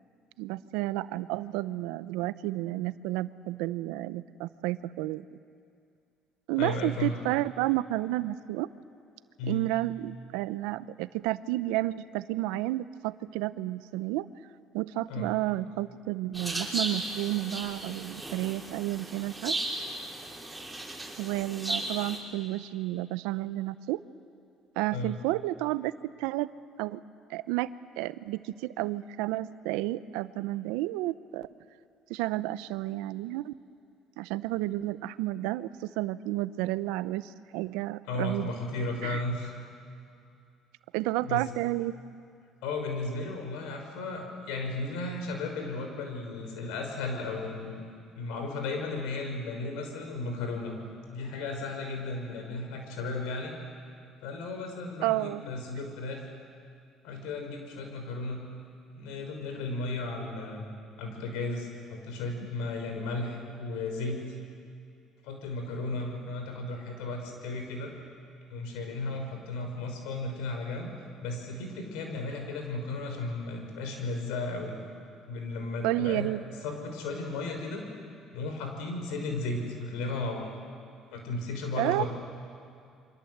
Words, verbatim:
بس لا، الافضل دلوقتي الناس كلها بتحب ال- اللي بتبقى الصيصه خالص دي. بس ايوه وبتتفرد فاهم. بقى المكرونه المسلوقه. ان مم. رم- لا، في ترتيب يعني، مش ترتيب معين، بتحط كده في الصينيه، وتحط اه. بقى خلطة اللحمة المفرومة بقى أو الفراخ أيا كان الحشو، وطبعا في الوش البشاميل نفسه. آه، في اه. الفرن تقعد بس ثلاث أو آه، مك آه، بالكتير قوي خمس دقايق أو ثمان دقايق، وتشغل بقى الشواية عليها عشان تاخد اللون الأحمر ده، وخصوصا لو في موتزاريلا على الوش حاجة اه تبقى رهيبة. خطيرة فعلا. انت بقى بتعرف بس تعمل ايه؟ هو بالنسبة لي والله عارفة، يعني في بالنسبة لنا شباب الوجبة ال- الأسهل أو المعروفة دايما اللي هي البانيه مثلا والمكرونة. دي حاجة سهلة جدا نعملها احنا كشباب يعني. فاللي هو مثلا نروح اه. نجيب صدور فراخ، بعد كده نجيب شوية مكرونة، يا دوب نغلي المية على ال- على البوتاجاز، نحط شوية ما يعني ملح وزيت، نحط المكرونة، المكرونة تاخد راحتها بقى تستوي كده، نقوم شايلينها وحاطينها في مصفى ونركنها على جنب. بس في تركية بنعملها كده في المكرونة عشان ما تبقاش ملزقة قوي. بن- لما قولي يا ريت. تبقى صفت شوية المية كده، نقوم حاطين سنة زيت نقلبها مع بعض، ما تمسكش في بعض اه. خالص.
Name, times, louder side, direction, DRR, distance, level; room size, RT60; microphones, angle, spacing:
voice 1, 0.4-5.2 6.5-8.7 9.5-14.3 14.7-19.6 21.2-24.0 24.8-26.5 26.8-27.0 27.3-27.7 28.0-31.5 32.1-33.5 34.2-38.5 39.0-39.2 40.9-41.9 55.0-55.4 75.8-76.4 81.8-82.0, right 16 dB, 85° right, 15 dB, 0.7 m, -31 dB
voice 2, 6.6-7.2 9.4-9.7 15.1-15.3 24.9-25.1 38.1-39.5 41.2-41.5 42.6-50.7 51.1-53.5 54.2-56.2 57.0-58.4 58.9-60.6 61.0-64.3 65.2-67.9 68.5-70.9 71.2-74.7 75.3-76.3 76.6-77.8 78.3-80.5 81.1-82.1, left 3 dB, 85° left, 3 dB, 5.9 m, -35 dB
sound 1, 16.3-22.2, right 2 dB, 10° right, 6.4 m, -36 dB
28.0 x 25.0 x 8.1 m, 2.4 s
supercardioid pair, 85°, 0 cm